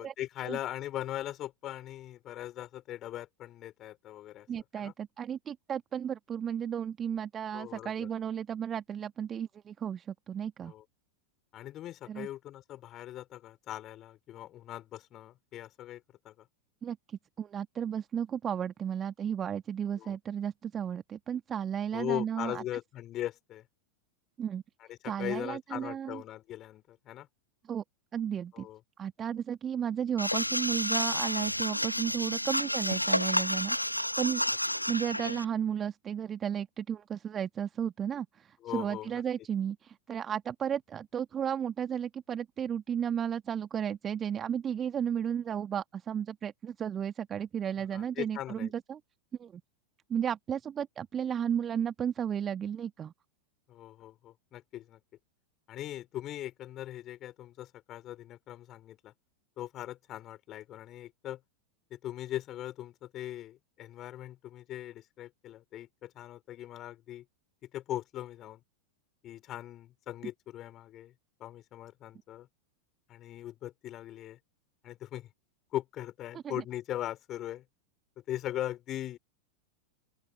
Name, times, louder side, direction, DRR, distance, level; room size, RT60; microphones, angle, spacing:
voice 1, 0.0-4.5 4.7-4.9 7.5-8.1 10.6-10.8 11.5-16.5 20.0-20.2 21.9-23.6 24.9-27.3 28.5-28.8 38.6-39.2 47.9-48.7 53.7-55.0 55.7-59.1 59.6-61.4 61.9-67.3 67.7-68.6 69.2-71.1 71.4-72.5 73.1-74.4 74.8-75.3 75.7-77.6 78.3-79.2, left 13 dB, 30° left, 5.3 m, -40 dB
voice 2, 4.5-10.7 12.1-12.3 16.8-22.6 24.4-24.6 25.0-26.2 27.7-27.8 28.1-28.7 29.0-49.0 49.4-49.6 50.1-53.1 76.3-76.6, right 8 dB, 25° right, 1.4 m, -34 dB
sound 1, 30.2-35.4, left 1 dB, 90° left, 1.5 m, -30 dB
open air
figure-of-eight pair, 90°, 0 cm